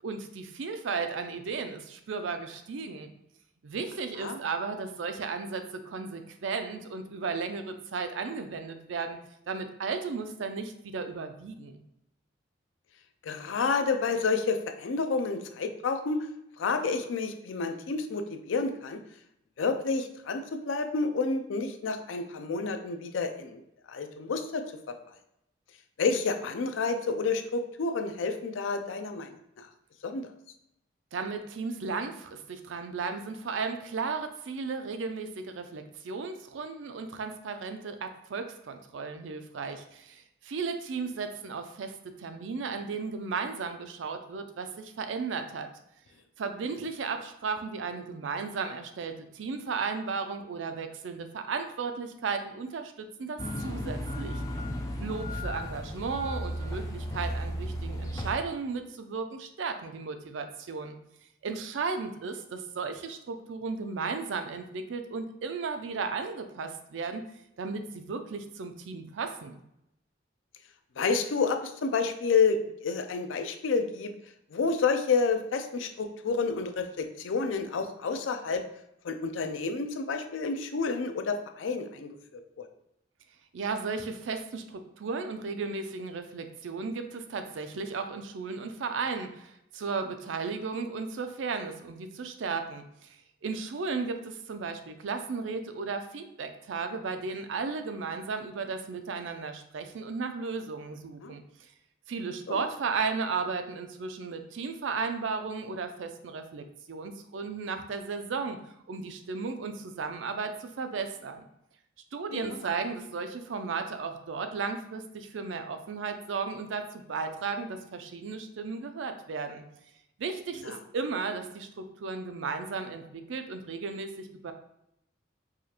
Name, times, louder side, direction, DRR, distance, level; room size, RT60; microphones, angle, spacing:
voice 1, 0.0-3.1 3.6-9.2 9.5-11.8 31.1-45.7 46.4-54.4 55.0-61.0 61.4-67.2 67.6-69.6 83.5-93.2 93.4-101.4 102.1-108.6 108.9-111.4 112.1-119.6 120.2-124.5, right 4 dB, 80° right, 7 dB, 0.4 m, -35 dB
voice 2, 13.2-16.3 16.6-19.0 19.6-23.6 23.9-24.6 26.0-29.7 30.0-30.3 71.0-74.1 74.5-78.6 79.0-82.7 101.2-101.3 102.5-102.6 112.3-112.5 120.6-120.8, left 4 dB, 85° left, 7 dB, 0.4 m, -29 dB
sound 1, 53.4-58.4, equal, 20° left, 0.4 m, -34 dB
4.8 x 2.4 x 2.9 m, 0.80 s
head